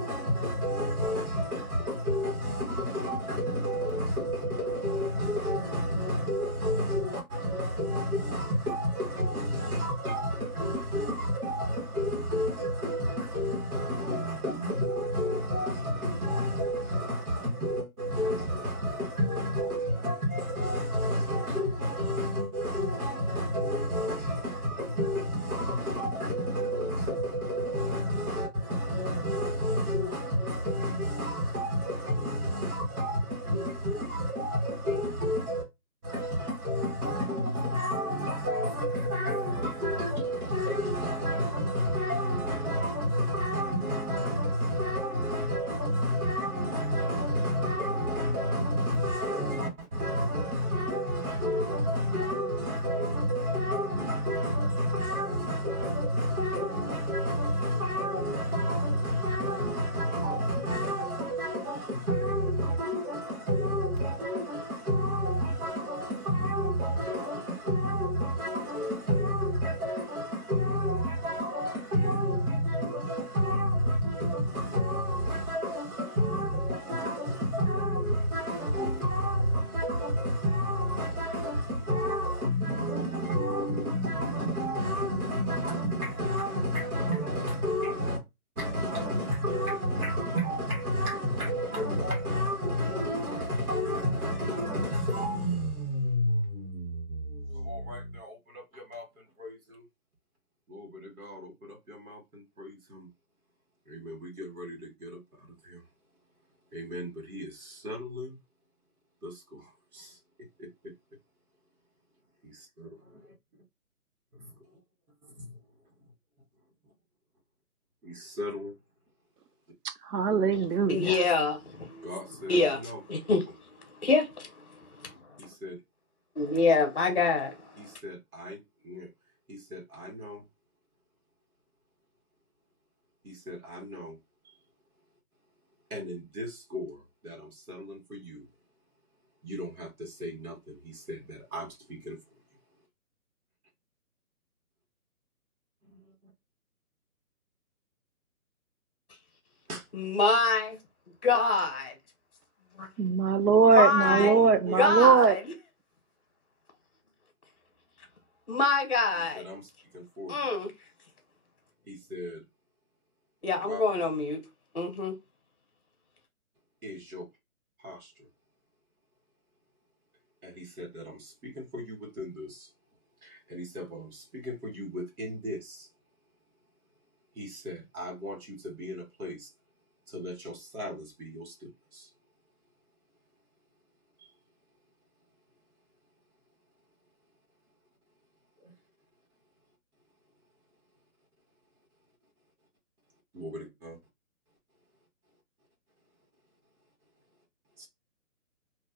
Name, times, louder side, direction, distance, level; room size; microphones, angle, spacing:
voice 1, 0.0-35.7 36.0-88.2 88.6-99.0 99.4-99.8 100.7-103.1 103.9-105.2 105.6-105.8 106.7-108.3 109.2-109.6 109.9-110.1 110.6-110.7 112.4-113.0 118.0-118.7 122.0-123.0 125.4-125.8 127.8-128.6 128.8-129.1 129.5-130.4 133.2-134.2 135.9-138.4 139.4-142.2 149.7-149.8 154.0-155.2 159.3-159.6 159.9-160.5 161.9-162.4 163.6-163.8 166.8-167.3 167.8-168.1 170.4-172.7 173.2-175.9 177.4-179.5 180.1-182.1 193.3-194.0 197.8-197.9, equal, 70° right, 1.4 m, -31 dB
voice 2, 119.8-121.0 153.0-155.4, right 5 dB, 90° right, 0.6 m, -21 dB
voice 3, 120.9-122.1 122.5-122.8 123.1-123.4 124.0-124.5 126.4-127.8 149.9-150.8 151.2-151.9 152.8-152.9 153.7-154.4 154.8-155.5 158.5-159.4 160.3-160.7 163.4-164.4 164.7-165.1, left 3 dB, 40° left, 0.7 m, -25 dB
2.5 x 2.1 x 2.4 m
hypercardioid pair, 170°, 46 cm